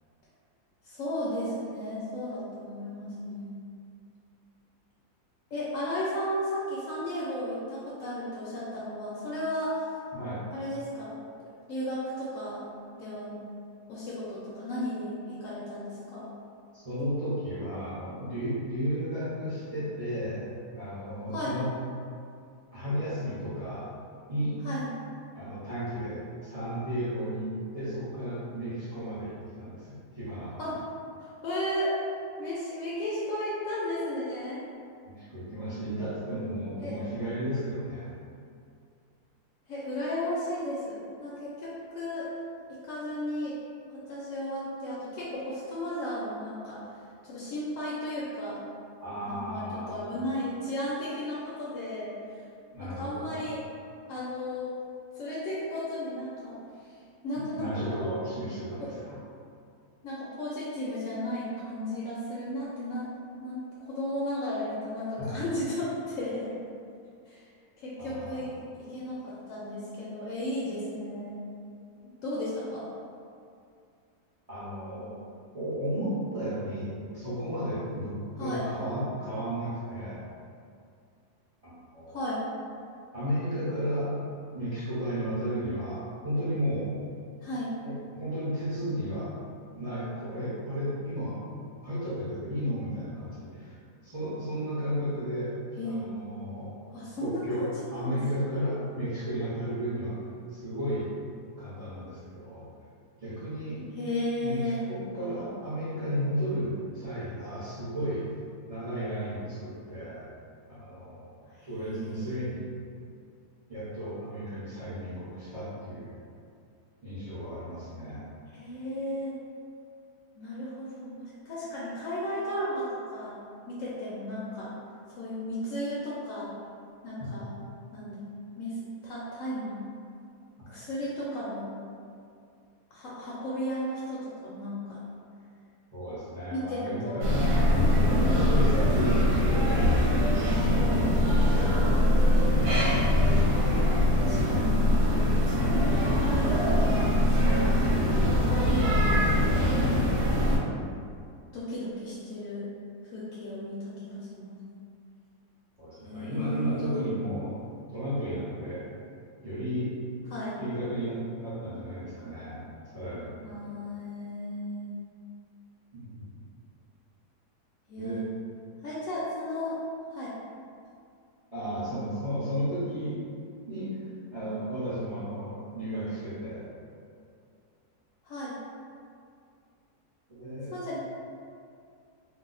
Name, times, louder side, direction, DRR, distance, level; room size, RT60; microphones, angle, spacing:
voice 1, 0.8-3.5 5.5-9.9 10.5-11.1 11.7-12.6 12.9-13.4 13.9-16.2 21.3-21.6 24.6-24.9 30.6-30.8 31.2-31.9 32.4-34.6 36.8-37.0 39.7-42.3 42.8-43.5 43.9-46.8 47.2-48.6 49.4-52.1 52.8-53.6 54.1-54.7 55.1-56.6 57.2-58.0 58.8-58.9 60.0-63.1 63.4-63.6 63.9-66.5 67.3-67.5 67.8-68.6 68.9-71.3 72.0-72.9 78.4-78.7 82.1-82.4 87.4-87.7 95.8-96.0 96.9-98.2 104.0-104.8 111.5-112.5 118.5-119.3 120.4-123.3 123.7-124.7 125.2-126.5 127.0-127.5 127.9-128.2 128.6-128.8 129.0-129.8 130.7-131.7 132.9-135.0 136.5-137.3 140.5-141.1 144.1-145.2 145.6-149.4 151.5-152.7 153.1-154.5 156.0-157.0 160.3-160.6 163.4-165.0 167.9-168.2 168.8-169.8 170.1-170.3 178.2-178.5 180.7-181.0, left 1 dB, 65° left, -8 dB, 0.9 m, -34 dB
voice 2, 10.1-10.4 16.7-20.4 20.7-21.7 22.7-23.9 24.3-24.6 25.4-30.6 35.0-38.2 49.0-50.1 52.7-53.4 57.6-59.2 65.2-65.4 68.0-68.4 74.5-75.1 75.5-80.2 81.6-82.1 83.1-84.1 84.5-86.9 87.8-89.3 89.7-91.4 91.8-93.8 94.0-95.5 95.8-96.7 97.2-100.1 100.5-101.1 101.6-102.6 103.2-103.8 104.4-108.2 108.7-110.2 110.7-111.3 111.6-112.6 113.7-116.1 117.0-118.2 127.2-127.3 135.9-137.5 138.2-141.8 155.8-157.6 157.9-158.9 159.4-159.9 160.6-162.6 162.9-163.3 165.9-166.3 168.0-168.3 171.5-173.3 173.6-176.7 180.3-180.7, equal, 35° right, -13 dB, 0.6 m, -33 dB
sound 1, 137.2-150.6, left 1 dB, 65° right, 1.0 m, -23 dB
2.7 x 2.1 x 3.8 m, 2.4 s
omnidirectional pair, 1.7 m